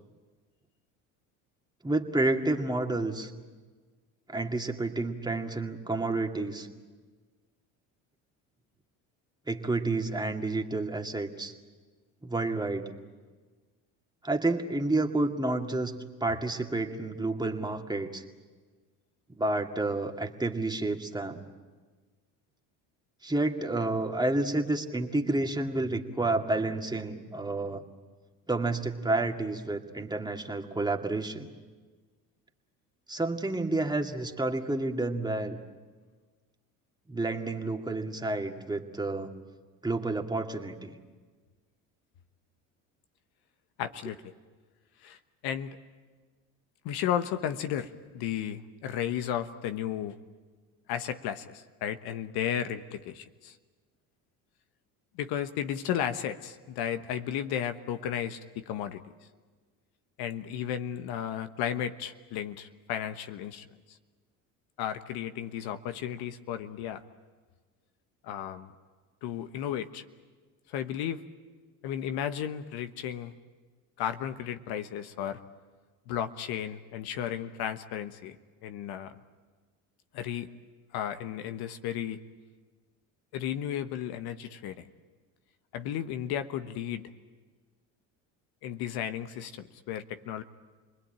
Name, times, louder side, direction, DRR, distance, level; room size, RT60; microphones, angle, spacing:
voice 1, 1.8-3.3 4.3-6.7 9.5-11.5 12.2-12.9 14.2-18.2 19.4-21.4 23.2-27.8 28.5-31.5 33.1-35.6 37.1-39.3 39.8-41.0, right 2 dB, 10° right, 2 dB, 2.2 m, -30 dB
voice 2, 43.8-44.3 45.0-45.8 46.8-50.2 50.9-53.6 55.1-59.0 60.2-64.0 64.8-67.0 68.2-68.7 69.2-70.0 70.7-71.2 71.8-73.3 74.0-75.4 76.1-78.4 78.6-79.2 80.1-80.5 80.9-82.2 83.3-84.9 85.7-87.1 88.6-90.4, left 10 dB, 65° left, 9 dB, 1.2 m, -34 dB
29.0 x 20.5 x 9.0 m, 1.4 s
supercardioid pair, 80°, 41 cm